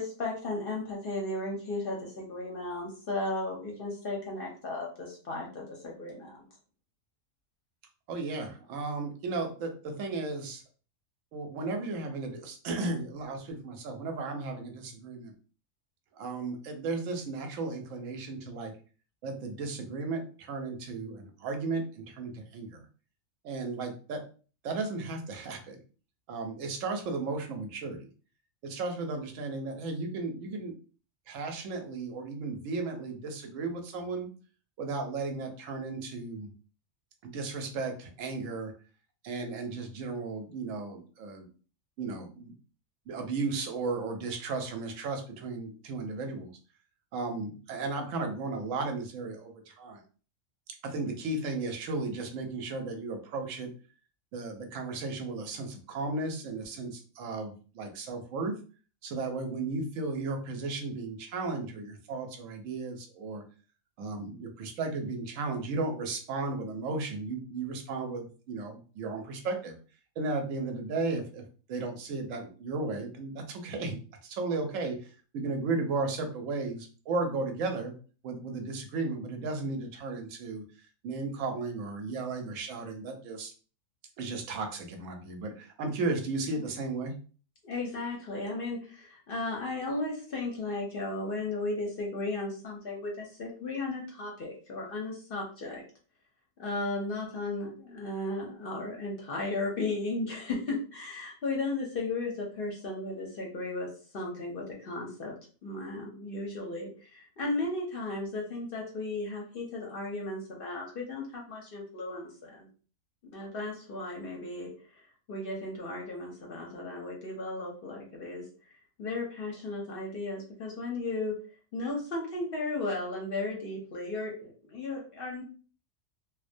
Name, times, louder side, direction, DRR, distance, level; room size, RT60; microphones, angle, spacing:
voice 1, 0.0-6.4 87.6-95.8 96.6-105.3 105.6-112.7 113.3-114.7 115.3-118.5 119.0-121.4 121.7-125.4, left 2 dB, 55° left, -1 dB, 0.7 m, -35 dB
voice 2, 8.1-10.6 11.3-15.3 16.2-18.7 19.2-22.8 23.4-24.2 24.6-25.8 26.3-28.1 28.6-30.8 31.3-34.3 34.8-36.5 37.2-38.7 39.2-41.5 42.0-42.5 43.1-46.5 47.1-50.0 50.8-53.7 54.3-58.6 59.0-63.4 64.0-69.8 70.2-71.4 71.7-77.9 78.2-80.6 81.0-83.5 84.2-87.1, right 3 dB, 80° right, 4 dB, 1.0 m, -35 dB
2.4 x 2.1 x 2.5 m, 0.38 s
omnidirectional pair, 1.3 m